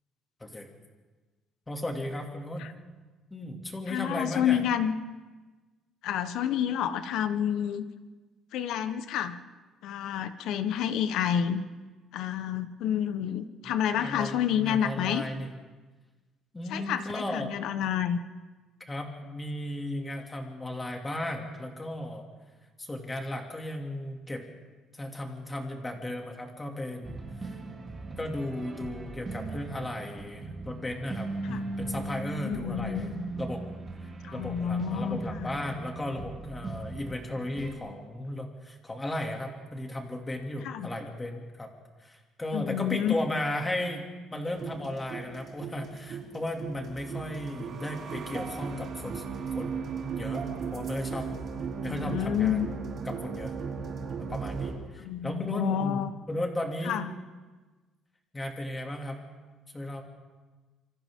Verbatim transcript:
โอเคก็สวัสดีครับคุณอ้นอืมช่วงนี้ค่ะทำอะไรบ้างเนี่ยช่วงนี้กันอ่าช่วงนี้เหรอทำฟรีแลนซ์ค่ะอ่าเทรนให้ เอ ไออ่าคุณทำอะไรบ้างงานออนคะช่วงนี้งานหนักไหมงานออนไลน์นี่อืมใช่ค่ะก็ใช่ค่ะงานออนไลน์ครับมีงานทำออนไลน์บ้างแล้วก็ส่วนงานหลักก็ยังเก็บจะทำทำแบบเดิมอะครับก็เป็นก็ดูดูเกี่ยวกับเรื่องอะไหล่รถเบนซ์นะครับค่ะเป็นซัพพลายเออร์อืดูอะไหล่มระบบอ๋ระบบหลังระอบบหลังบ้านแล้วก็ระบบเอ่ออินเวนทอรี่ของของอะไหล่อะครับพอดีทำรถเบนซ์อยู่อะไหล่ค่ะรถเบนซ์ครับ ก็อืแต่ก็ปลีกตัวมามให้มันเริ่มทำออนไลน์แล้วนะเพราะว่าเพราะว่ามันไม่ค่อยได้ไปเกี่ยวข้องกับคนคนเยอะเพราะว่าไม่ค่อยชอบไม่ค่อยชอบอืทำงานมกับคนเยอะประมาณนี้แล้วคุณอ๋นุ่นอคุณนุ่นตอนนี้ค่ะ งานเป็นยังไงบ้างครับช่วยเล่า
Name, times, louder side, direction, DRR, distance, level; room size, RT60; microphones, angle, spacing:
voice 1, 1.7-2.7 3.3-4.6 13.6-13.7 14.0-15.5 16.5-17.5 18.9-22.3 22.8-24.5 25.0-27.2 28.2-33.1 33.4-33.6 34.0-41.7 42.0-49.2 49.5-51.3 51.8-52.6 53.0-53.6 54.3-57.1 58.3-59.2 59.7-60.0, left 1 dB, 15° left, 2 dB, 2.8 m, -35 dB
voice 2, 3.9-4.9 6.0-7.8 8.5-9.4 9.8-11.6 12.1-15.2 16.7-18.2 31.4-31.6 32.4-33.1 34.2-35.5 40.6-40.9 42.5-43.2 51.8-52.7 55.0-56.1 56.8-57.1, left 9 dB, 75° left, 10 dB, 1.3 m, -29 dB
sound 1, 27.0-37.7, right 2 dB, 25° right, 3.6 m, -38 dB
sound 2, 44.5-54.7, right 5 dB, 45° right, 3.6 m, -36 dB
27.5 x 24.5 x 3.9 m, 1.3 s
cardioid pair, 140°, 0 cm